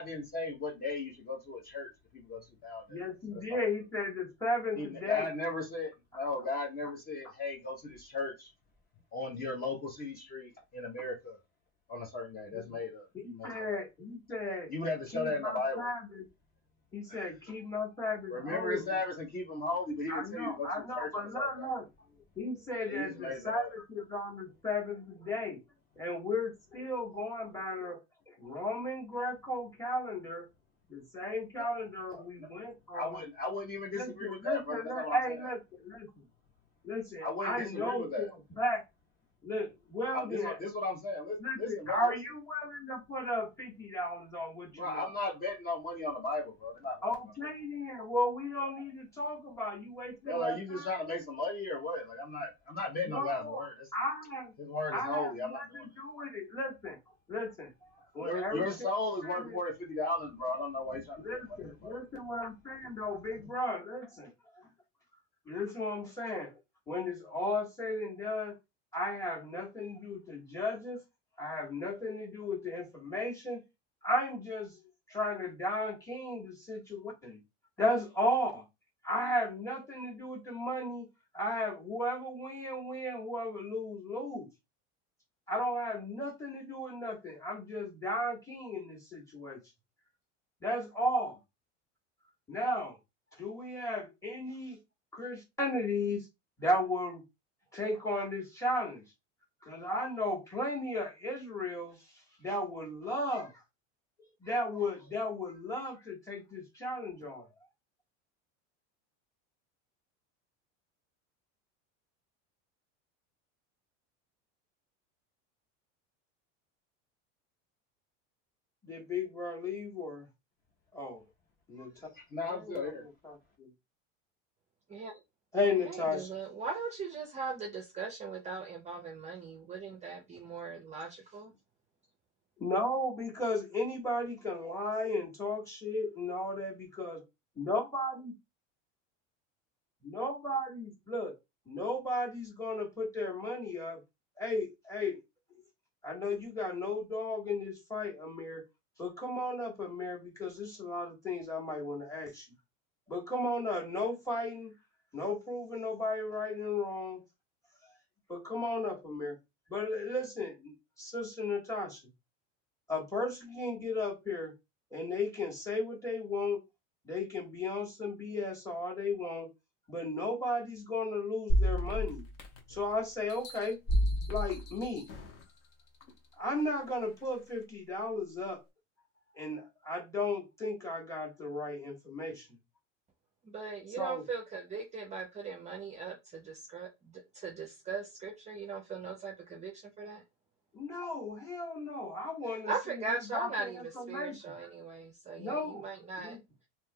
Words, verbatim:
didn't say what day you should go to a church that people go to nowadays. Yes, he so did. Like, he said the seventh he, day. God never said, no, God never said, hey, go to this church on your local city street in America on a certain day. That's made up. He, he said, he said, you would have to show that in the Bible. Sabbath. He said, keep my Sabbath. Remember his Sabbath and keep them holy, but he didn't tell you to go to I know, church. But no, no. He said that the Sabbath is on the seventh day, and we're still going by the Roman Greco calendar, the same calendar we went on. I wouldn't, I wouldn't even disagree listen, with that, bro. Listen, hey, listen, listen, listen. I wouldn't I disagree with that. Back, look, well, this, then, this is what I'm saying. Listen, listen, listen are you willing to put up fifty dollars on what you bro, want? I'm not betting no money on the Bible, bro. Okay, then. Well, we don't need to talk about it. You wasting. Like, you just trying to make some money or what? Like, I'm not, I'm not betting no, on God's word. It's, I, his word is I holy. I'm not doing do with it. Listen, listen. Your, your soul is worth more than fifty dollars, bro. I don't know why you're trying to listen. Listen, listen what I'm saying, though, big bro. Listen. Listen what I'm saying. When it's all said and done, I have nothing to do with the judges. I have nothing to do with the information. I'm just trying to Don King the situation. That's all. I have nothing to do with the money. I have whoever win, win, whoever lose, lose. I don't have nothing to do with nothing. I'm just Don King in this situation. That's all. Now, do we have any Christianities that will take on this challenge? Because I know plenty of Israels that would love, that would that would love to take this challenge on. Did Big Bro leave or oh Natasha? No, I'm still here. Yeah. Hey, Natasha. Why don't you just have the discussion without involving money? Wouldn't that be more logical? No, because anybody can lie and talk shit and all that because nobody, nobody's, look, nobody's going to put their money up. Hey, hey, I know you got no dog in this fight, Amir, but come on up, Amir, because there's a lot of things I might want to ask you. But come on up, no fighting. No proving nobody right and wrong. But come on up, Amir. But listen, Sister Natasha, a person can get up here and they can say what they want. They can be on some B S all they want, but nobody's going to lose their money. So I say, okay, like me, I'm not going to put fifty dollars up and I don't think I got the right information. But you so, don't feel convicted by putting money up to discuss to discuss scripture? You don't feel no type of conviction for that? No, hell no. I want to I forgot y'all not even spiritual anyway, so yeah, no, you might not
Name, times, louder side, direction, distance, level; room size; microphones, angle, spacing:
voice 1, 0.0-3.0 3.3-3.6 4.8-8.5 9.1-11.4 11.9-13.7 14.7-15.9 17.1-17.3 18.3-21.1 21.4-21.7 22.9-23.7 31.6-31.7 32.4-32.5 32.9-35.2 37.2-38.3 40.1-42.2 44.7-47.1 50.2-53.9 54.6-55.9 58.2-62.0 122.1-123.0, left 2 dB, 25° left, 0.7 m, -36 dB
voice 2, 2.9-5.3 12.5-12.6 13.2-14.7 15.1-16.3 16.9-19.0 20.1-21.9 22.4-25.6 26.0-28.0 28.4-30.5 30.9-33.2 33.9-36.1 36.8-38.3 38.6-38.8 39.4-40.6 41.4-45.1 47.0-50.9 53.0-53.7 53.9-54.5 54.9-57.0 57.3-57.7 58.1-58.9 59.2-59.6 61.2-64.7 65.4-66.5 66.9-68.6 68.9-71.0 71.4-73.6 74.0-74.8 75.1-77.4 77.8-78.6 79.0-81.1 81.3-84.5 85.5-89.6 90.6-91.4 92.5-93.0 93.4-94.8 95.1-96.3 96.6-97.2 97.7-99.0 99.6-102.0 102.4-103.5 104.4-107.5 118.8-120.3 120.9-121.2 121.7-121.9 122.4-123.7 125.5-126.3 132.6-137.2 137.6-138.3 140.0-141.3 141.7-144.0 144.4-145.2 146.0-148.6 149.0-152.5 153.1-154.7 155.1-157.2 158.3-159.4 159.7-162.0 162.9-164.5 164.9-166.6 167.0-169.5 169.9-172.2 172.7-173.8 174.3-175.0 176.4-178.6 179.3-182.5 184.0-184.2 190.7-192.7 193.3-193.7 193.9-194.4 195.4-195.8 196.2-196.4, left 2 dB, 10° left, 1.3 m, -35 dB
voice 3, 124.9-125.2 125.8-131.5 183.4-190.2 192.7-196.4, right 4 dB, 20° right, 0.5 m, -39 dB
sound 1, 171.5-172.8 173.3-175.4 176.0-176.1, equal, 55° left, 1.2 m, -30 dB
3.2 x 2.8 x 2.2 m
supercardioid pair, 125°, 37 cm